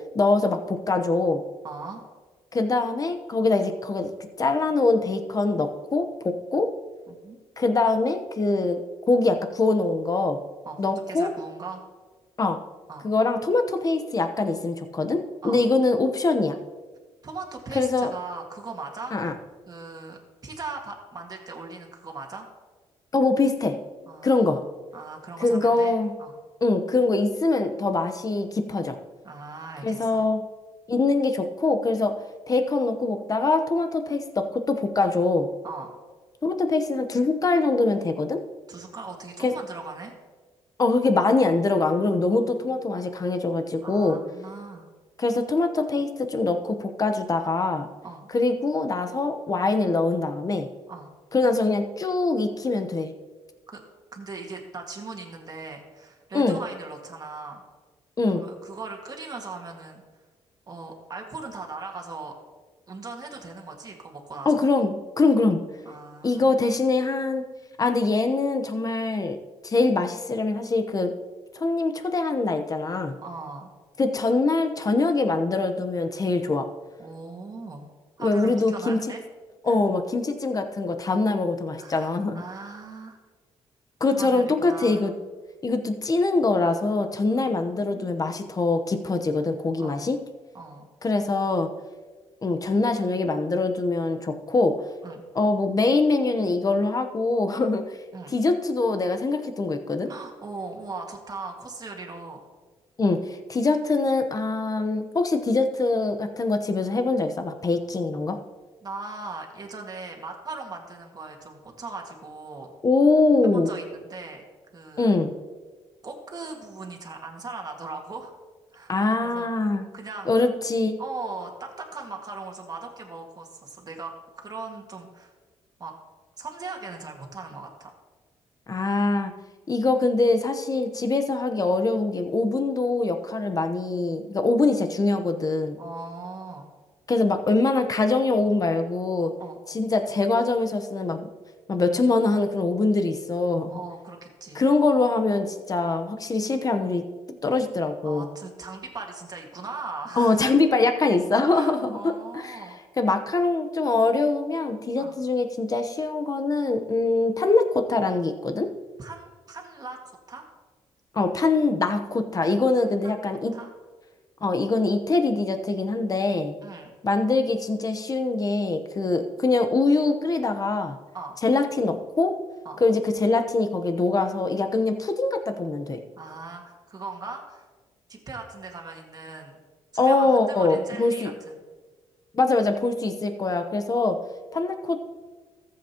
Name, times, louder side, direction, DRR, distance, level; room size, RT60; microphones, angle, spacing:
voice 1, 0.1-1.4 2.5-4.1 4.4-6.7 7.6-8.8 9.1-10.4 10.8-11.3 12.4-12.6 13.0-16.6 17.7-18.1 19.1-19.3 23.1-23.8 24.2-24.6 25.4-26.1 26.6-29.0 29.8-30.4 30.9-32.1 32.5-35.5 36.4-38.4 39.4-39.5 40.8-44.2 45.2-47.9 48.3-50.7 51.3-53.1 56.3-56.6 58.2-58.4 64.4-65.6 66.2-67.4 67.8-69.4 69.6-71.1 71.5-73.2 74.0-76.7 78.2-79.0 79.6-82.4 84.0-85.1 85.6-90.2 91.0-91.7 92.4-94.7 95.3-97.8 98.3-100.1 103.0-108.4 112.8-113.7 115.0-115.3 118.9-119.9 120.3-121.0 128.7-129.3 129.7-135.8 137.1-139.3 139.7-141.3 141.7-143.8 144.5-147.0 147.4-148.3 150.2-152.6 153.0-158.7 161.1-163.5 164.4-166.6 167.0-171.0 171.4-172.3 172.8-176.0 180.0-181.3 182.3-184.2 184.5-185.0, left 3 dB, 35° left, 7 dB, 1.0 m, -23 dB
voice 2, 1.6-2.0 7.1-7.4 10.7-11.8 12.9-13.1 15.4-15.6 17.2-19.3 19.7-22.5 24.1-24.6 24.9-26.4 29.2-30.2 35.6-35.9 38.7-40.1 42.3-42.8 43.8-44.9 48.0-48.3 50.9-51.1 53.7-53.8 54.1-57.6 58.3-60.0 60.7-62.4 62.9-64.6 65.4-65.6 65.9-66.5 73.2-73.7 77.0-77.9 78.2-79.2 79.7-79.8 81.8-83.2 84.1-85.2 87.3-88.2 89.8-90.1 90.5-90.9 95.0-95.2 98.1-98.3 100.0-102.4 108.8-112.7 113.5-114.4 114.7-115.1 116.0-118.3 118.7-118.9 119.2-119.5 119.9-120.4 121.0-125.3 125.8-126.0 126.4-128.0 135.8-136.7 139.4-139.6 143.7-144.6 148.0-150.4 151.5-152.8 155.0-155.2 159.0-160.0 160.3-160.4 163.0-163.1 163.5-163.7 166.6-166.9 171.1-171.4 172.7-172.8 176.2-177.7 178.1-179.6 179.9-181.6, right 3 dB, 35° right, 1 dB, 1.9 m, -39 dB
14.0 x 7.8 x 2.9 m, 1.4 s
cardioid pair, 85°, 11 cm